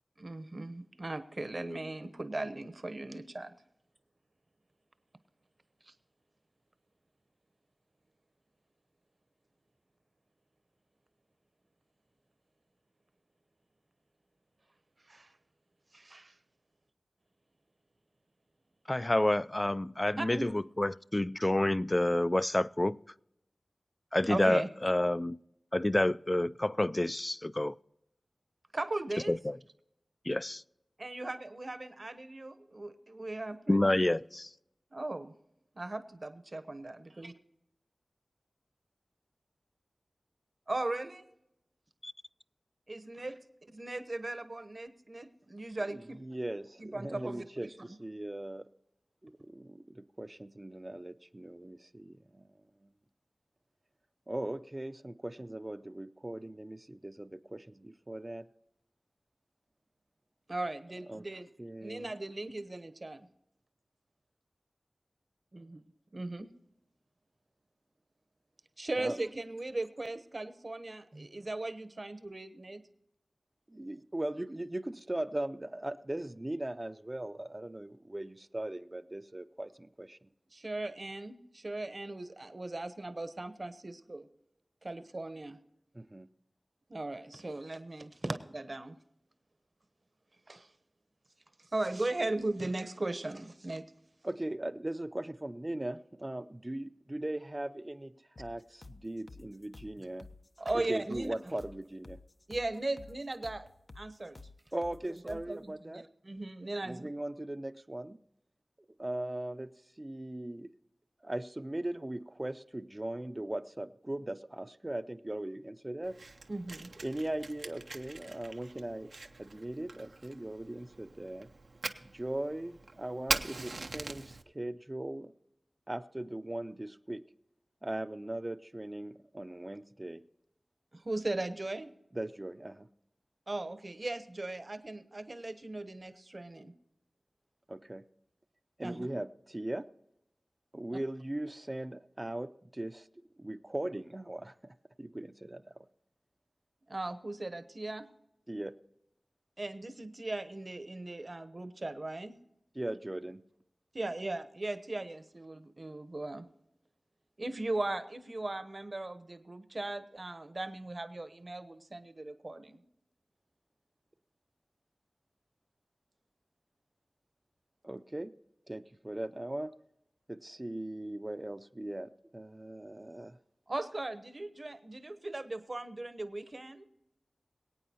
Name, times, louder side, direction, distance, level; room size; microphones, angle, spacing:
voice 1, 0.2-3.5 5.9-6.0 15.1-15.3 15.9-16.3 20.2-20.5 24.3-24.7 28.7-29.4 31.0-34.0 34.9-35.3 35.7-37.3 40.7-41.3 42.9-43.4 43.7-46.2 46.8-47.7 60.5-61.5 61.8-63.3 65.5-65.8 66.1-66.5 68.8-72.8 80.5-84.3 84.8-85.6 86.9-89.0 90.5-90.7 91.6-93.8 100.6-101.3 102.5-103.7 104.0-104.4 105.1-107.1 116.5-116.9 130.9-131.9 133.5-136.7 138.8-139.1 146.9-148.1 149.6-152.4 153.9-156.5 157.4-162.8 173.7-176.8, right 2 dB, 55° right, 0.9 m, -38 dB
voice 2, 18.9-23.0 24.1-25.4 25.7-27.8 29.3-29.6 30.3-30.6 33.7-34.5 42.0-42.1, left 1 dB, 30° left, 0.3 m, -28 dB
voice 3, 45.9-48.7 49.2-52.5 52.8-52.9 54.3-58.5 61.1-61.3 61.6-62.1 69.0-69.2 71.1-71.3 73.7-80.3 85.9-86.3 94.2-100.3 100.7-102.2 104.7-106.0 106.8-108.2 109.0-110.7 111.2-116.2 117.0-119.1 119.4-121.5 122.0-125.3 125.9-127.2 127.8-130.2 132.1-132.9 137.7-138.0 138.8-139.9 140.7-143.1 143.4-145.9 148.5-148.7 152.7-153.4 167.8-168.3 168.7-169.7 170.3-173.4, right 1 dB, 30° right, 0.5 m, -39 dB
sound 1, 98.4-105.6, left 3 dB, 65° left, 0.7 m, -52 dB
Fire, 116.0-124.4, right 3 dB, 85° right, 0.7 m, -41 dB
22.5 x 8.8 x 2.8 m
cardioid pair, 40°, 0 cm